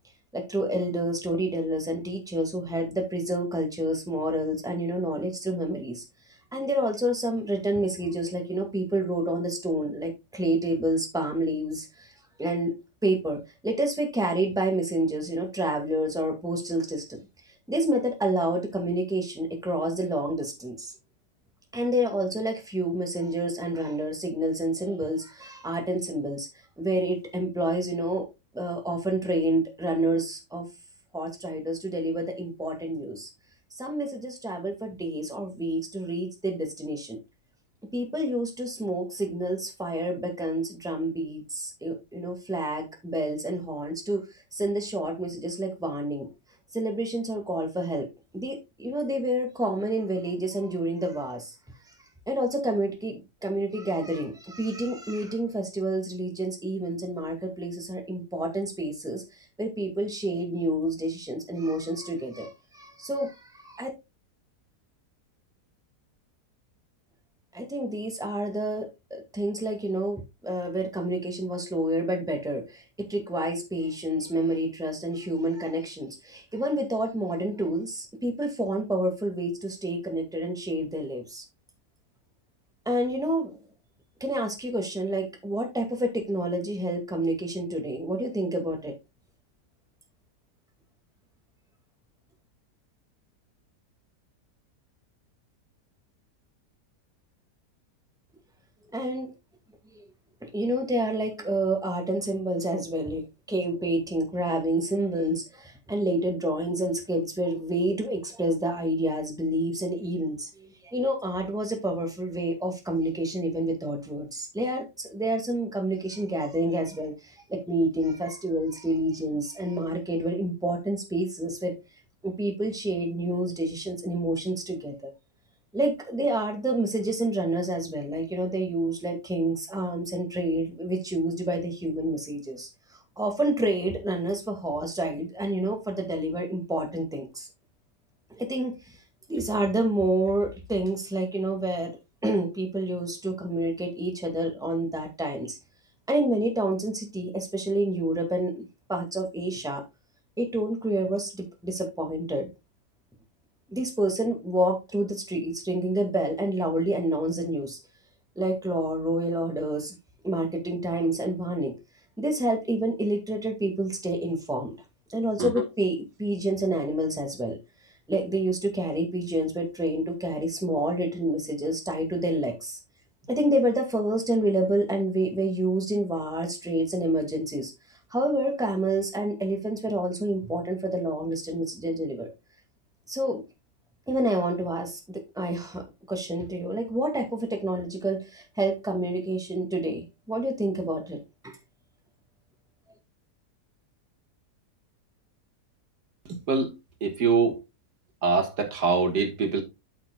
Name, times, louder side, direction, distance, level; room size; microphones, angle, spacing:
voice 1, 0.3-6.0 6.5-12.1 12.4-12.7 13.0-17.2 17.7-20.9 21.7-26.5 26.8-28.3 28.5-30.7 31.1-33.3 33.8-37.2 37.9-44.2 44.5-46.3 46.7-48.1 48.3-51.5 52.3-59.2 59.6-63.9 67.5-81.4 82.9-83.6 84.2-88.9 98.9-99.3 100.0-100.1 100.4-103.2 103.5-121.8 122.2-125.1 125.7-132.7 133.2-137.5 138.4-138.8 139.3-145.6 146.1-149.8 150.4-152.5 153.7-157.8 158.4-160.0 160.2-161.8 162.2-164.7 165.1-167.6 168.1-172.8 173.3-177.7 178.1-182.3 183.1-183.4 184.1-191.5, right 1 dB, ahead, 1.9 m, -28 dB
voice 2, 196.3-197.6 198.2-199.6, right 4 dB, 75° right, 2.1 m, -25 dB
13.0 x 6.0 x 2.3 m
omnidirectional pair, 1.8 m